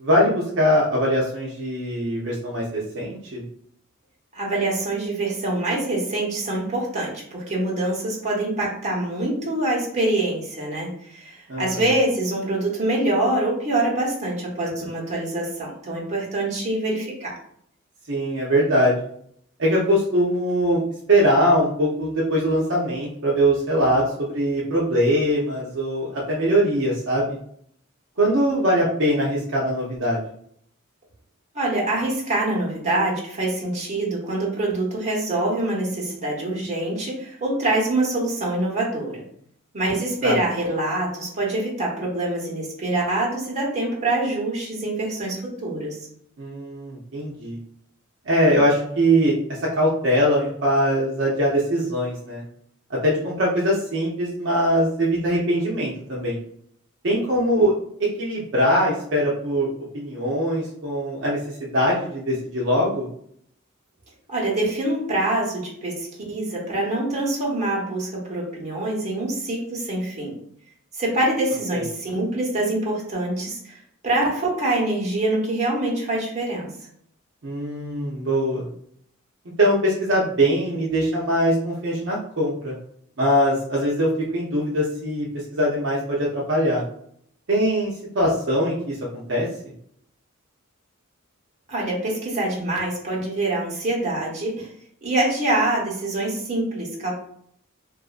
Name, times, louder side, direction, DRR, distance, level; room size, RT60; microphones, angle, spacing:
voice 1, 0.0-3.4 11.5-11.9 18.1-19.1 19.6-20.8 21.1-27.4 28.2-30.2 40.2-40.3 46.4-47.6 48.3-52.4 52.9-56.4 57.0-57.7 58.2-59.7 59.9-63.1 71.7-71.9 77.4-78.7 79.6-82.7 83.2-86.8 87.5-89.0 89.3-89.5, equal, 60° right, -4 dB, 0.6 m, -22 dB
voice 2, 4.3-17.4 31.5-39.2 39.7-46.1 64.3-70.3 70.9-76.7 91.7-94.7 95.0-97.1, right 2 dB, 35° right, -4 dB, 0.9 m, -25 dB
2.9 x 2.5 x 2.4 m, 0.66 s
head